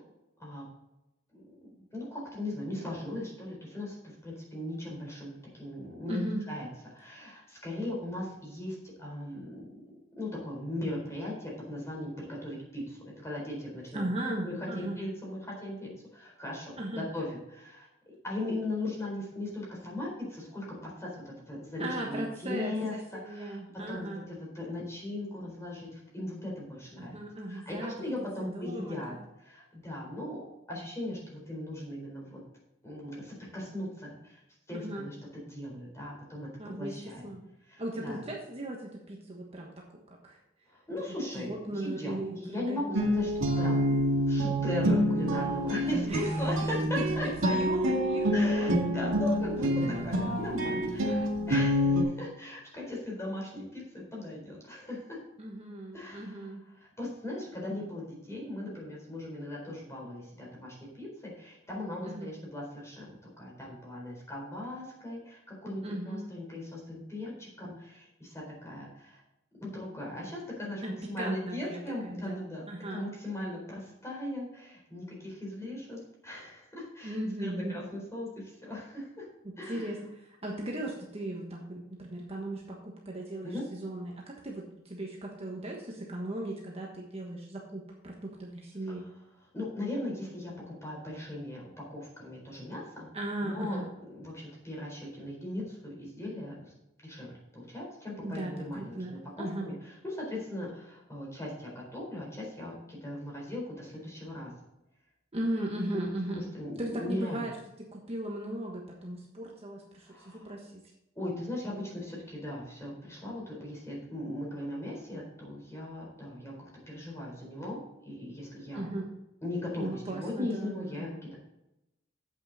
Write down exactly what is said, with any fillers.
А, м, ну, как-то, не знаю, не сложилось, что ли. То есть у нас это, в принципе, ничем большим таким не Мгм. отличается. Скорее, у нас есть, ам, ну, такое мероприятие под названием "приготовить пиццу". Это когда дети начинают: Ага, "Мы хотим ага, пиццу, мы хотим пиццу". Хорошо, ага. готовим. И, а им именно нужна не с не столько сама пицца, сколько процесс вот этого А, замешивания процесс. теста, Я потом вот ага, это вот, э, начинку разложить. Вот им вот это больше ага, нравится. ага. Они, конечно, ее Запахи, потом поедят. здорово. Да, но ощущение, что вот им нужно именно вот, м, соприкоснуться с тем, что Ага, они что-то делают, да, а потом это а вместе с поглощают. вами. А у тебя Да. получается делать эту пиццу вот прям такую, как Ну, такую слушай, плотную едят. и Я не могу сказать, что это прям шедевр кулинарного искусства. спецрайона и Да, ну, как бы, ну, такая, нормально. В качестве домашней пиццы подойдет. Мгм, мгм. Просто, знаешь, когда не было детей, мы, например, с мужем иногда тоже баловали себя домашней пиццей. Там она у нас, Мгм, конечно, была совершенно другая. Там была она и с колбаской какой-нибудь мгм. остренькой, и с острым перчиком, и вся такая, ну, другая. А сейчас такая, знаешь, А, максимально пикантная более детская, такая, да? да-да-да, такая Ага. максимально простая, никаких излишеств, Мгм. светло-красный соус и все. Интересно. А вот ты говорила, что ты вот там, м, например, экономишь покупку, когда делаешь сезонные. А как ты вот тебе еще как-то удается сэкономить, когда ты делаешь закуп продуктов для семьи? Ну, наверное, если я покупаю большими упаковками тоже мясо, А, ага. оно, м, в общем-то, в перерасчете на единицу изделия с дешевле получается, чем покупать более Да-да, маленькими крупная. Ага. упаковками. Ну, соответственно, э, часть я готовлю, а часть я кидаю в морозилку до следующего раза. М, мгм, Ну, потому мгм. что То есть н так не бывает, нереально. что ты купила много, и потом испортилось, пришлось выпросить? Ой, ты знаешь, я обычно все таки да, все пришла. Вот, э, если м мы говорим о мясе, то я, да, я как-то переживаю за него. И если я Мгм. не готовлю Ну, классно, сегодня из да, него, да. я кидаю.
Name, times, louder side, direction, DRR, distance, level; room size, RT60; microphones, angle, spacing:
voice 1, 1.3-6.2 6.5-6.7 6.9-9.7 10.1-14.0 14.4-23.6 23.9-27.2 27.5-30.4 30.7-32.4 32.8-34.4 34.7-36.5 36.8-37.3 37.7-38.2 40.7-47.3 48.3-55.2 55.9-69.2 69.5-72.6 72.9-79.3 79.6-79.9 83.4-83.7 89.5-93.1 93.4-93.8 94.1-96.7 97.0-104.5 106.3-107.4 110.0-110.5 111.2-118.9 119.4-121.4, left 1 dB, 15° left, -3 dB, 4.2 m, -38 dB
voice 2, 6.1-6.4 13.9-15.0 16.8-17.1 21.8-24.3 27.0-27.9 28.4-29.2 34.7-35.1 36.6-37.0 37.2-37.4 37.8-40.4 41.3-43.1 46.1-46.3 47.0-48.7 49.0-49.4 49.8-50.5 55.4-56.6 62.0-62.3 65.8-66.3 70.8-72.4 72.7-73.0 77.0-77.7 79.4-89.0 93.1-93.9 98.2-99.7 105.3-106.4 106.8-107.5 107.8-110.8 118.7-119.1 119.8-121.1, right 1 dB, 30° right, -1 dB, 1.3 m, -37 dB
Guitar, 42.9-52.0, equal, 90° right, 2.0 m, -27 dB
9.5 x 8.3 x 4.1 m, 0.88 s
head